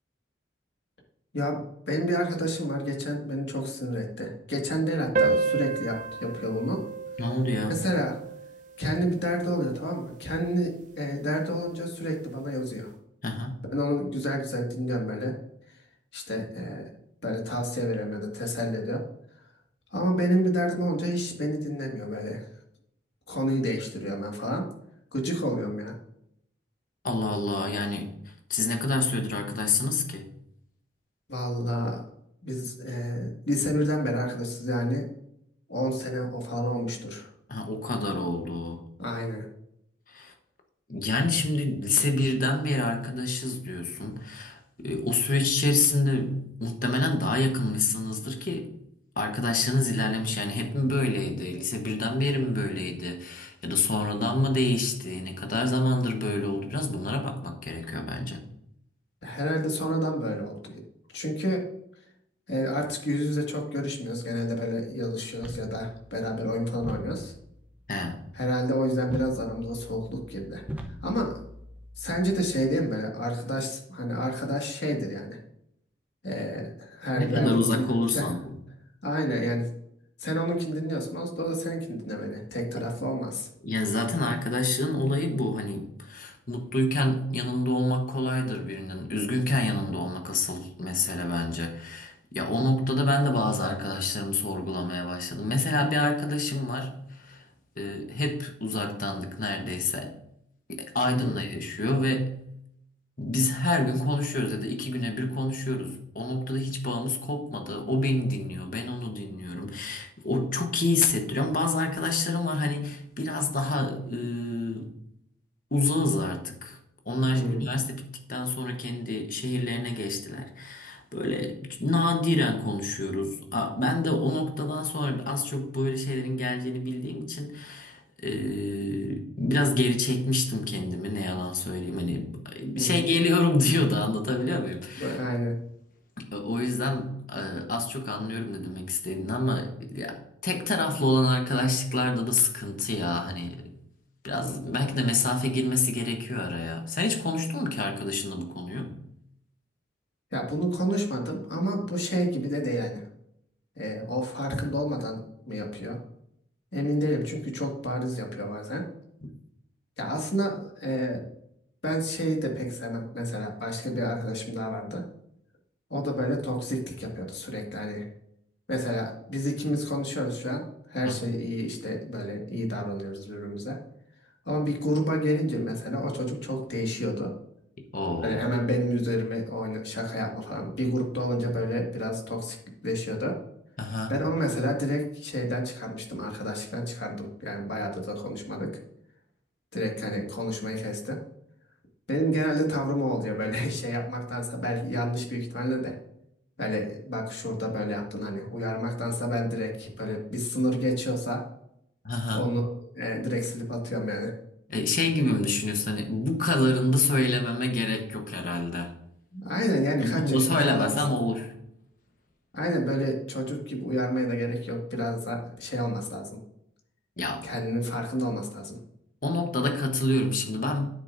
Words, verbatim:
Ya benim bir arkadaşım var, geçen beni çok sinir etti. Geçen değil, hatta sürekli yap, yapıyor bunu. Ne oldu ya? Mesela kendi bir derdi oluyor, tamam mı? Kendi e, derdi olunca sürekli bana yazıyor. Aha. Ben onu güzel güzel dinliyorum böyle. İşte e, böyle tavsiye veriyorum ya da teselli ediyorum. Ama benim bir derdim olunca hiç beni dinlemiyor böyle. Konuyu değiştiriyor ben falan. Gıcık oluyorum ya. Allah Allah, yani siz ne kadar süredir arkadaşsınız ki? Vallahi biz e, lise birden beri arkadaşız yani. On sene o falan olmuştur. Ha, o kadar oldu. Aynen. Yani şimdi lise birden beri arkadaşız diyorsun. E, o süreç içerisinde muhtemelen daha yakınmışsınızdır ki arkadaşlarınız ilerlemiş. Yani hep mi böyleydi? Lise birden beri mi böyleydi? Ya da sonradan mı değişti? Ne kadar zamandır böyle oldu? Biraz bunlara bakmak gerekiyor bence. Herhalde sonradan böyle oldu. Çünkü e, artık yüz yüze çok görüşmüyoruz. Genelde böyle yazışıyoruz ya da beraber oyun falan oynuyoruz. He. Herhalde o yüzden biraz aramıza soğukluk girdi. Ama sence de şey değil mi, böyle arkadaş, hani arkadaş şeydir yani. E, her Ne kadar uzak verdiğin sen, olursan. aynen yani, sen onunkini dinliyorsun, o da seninkini dinlemeli. Tek taraflı olmaz. Ya zaten arkadaşlığın olayı bu. Hani mutluyken yanında olmak kolaydır birinin. Üzgünken yanında olmak asıl mesele bence. Ya o noktada ben de bazı arkadaşlarımı sorgulamaya başladım. Mesela bir arkadaşım var. e, hep uzaktandık neredeyse. E, Aydın'da yaşıyor ve biz her gün konuşuyoruz ya da iki güne bir konuşuyoruz. O noktada hiç bağımız kopmadı. O beni dinliyor, ben onu dinliyorum. O çok iyi hissettiriyor. Bazı arkadaşlarım var hani biraz daha e, uzağız artık. Onlar Hmm. üniversite bittikten sonra kendi şehirlerine geçtiler. Böyle nadiren konuşuyoruz. A- Ben de o noktadan sonra az çok böyle şeylerin geleceğini bildiğim için ee, biraz geri çekmiştim kendimi, ne yalan söyleyeyim, hani bir şey Hmm. geliyorum diyordu, anlatabiliyor muyum? Aynen. O yüzden e, az çok anlıyorum ne demek istediğini ama ya, tek taraflı olan arkadaşlıklarda da sıkıntı ya, hani biraz belki de mesafe girmesi gerekiyor araya. Sen hiç konuştun mu ki arkadaşınla bu konuyu? Ya bunu konuşmadım ama bu şey gibi de değil yani. E, o farkında olmadan mı yapıyor? Emin değilim, çünkü çok bariz yapıyor bazen. Ya aslında e, ben şeyi de pek sevmem. Mesela başka bir arkadaşım daha vardı. O da böyle toksiklik yapıyordu sürekli hani. Mesela biz ikimiz konuşuyoruz şu an. Her Hı. şey iyi, işte böyle iyi davranıyoruz birbirimize. Ama bir gruba gelince mesela o çocuk çok değişiyordu. Böyle Oo. hemen benim üzerime oyna, şaka yapma falan. Bir grupta olunca böyle biraz toksikleşiyordu. Ben Aha. onu mesela direkt şeyden çıkarmıştım, arkadaşlıktan çıkardım. Yani bayağıdır da konuşmadık. Direkt hani konuşmayı kestim. Benim genelde tavrım o oluyor, böyle şey yapmaktansa, belki yanlış büyük ihtimalle de. Böyle bak şurada böyle yaptın hani, uyarmaktansa ben direkt böyle bir sınır geçiyorsa Aha. onu e, direkt silip atıyorum yani. E, şey gibi mi düşünüyorsun, hani bu kadarını da söylememe gerek yok herhalde. Aynen yani, Yani kaç bunu yaşında söylemesem adamsın. olur. Aynen, böyle çocuk gibi uyarmaya da gerek yok. Biraz da şey olması lazım. Ya Kendinin farkında olması lazım. o noktada katılıyorum şimdi ben.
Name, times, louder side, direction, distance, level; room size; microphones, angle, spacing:
voice 1, 1.3-6.8 7.7-8.1 8.8-10.7 11.0-12.9 13.7-15.3 16.1-16.9 17.2-19.0 19.9-22.4 23.3-24.7 25.1-25.9 31.3-32.0 32.4-35.0 35.7-37.3 39.0-39.5 59.2-60.7 61.1-61.6 62.5-67.3 68.4-70.6 71.0-71.4 72.0-75.4 76.2-77.9 78.1-78.3 79.0-79.7 80.2-83.5 101.0-101.3 117.3-117.6 132.8-133.1 135.0-135.5 150.3-153.0 153.8-156.0 156.7-158.8 160.0-161.2 161.8-165.0 165.9-168.1 168.7-170.6 170.9-173.8 174.5-177.3 178.2-182.6 182.8-183.3 184.1-188.7 189.7-191.2 192.1-195.9 196.6-201.4 202.3-202.7 202.9-204.3 209.3-210.9 212.5-216.4 217.4-218.8, equal, 65° left, 2.1 m, -29 dB
sound 1, 5.1-10.1, right 4 dB, 40° right, 0.7 m, -31 dB
voice 2, 7.2-7.8 13.2-13.6 27.0-30.3 37.5-38.8 40.1-40.3 40.9-48.7 49.2-58.4 67.9-68.2 77.1-78.6 82.7-82.9 83.6-97.4 97.8-100.2 100.7-102.4 103.2-114.9 115.7-116.8 117.1-135.2 136.2-143.7 144.2-149.0 171.0-171.2 177.9-178.5 183.8-184.2 202.0-202.6 204.7-209.0 210.0-211.6 217.2-217.5 219.2-220.9, left 2 dB, 45° left, 1.2 m, -27 dB
sound 2, 65.4-72.8, equal, 10° right, 0.8 m, -42 dB
9.9 x 8.5 x 2.7 m
head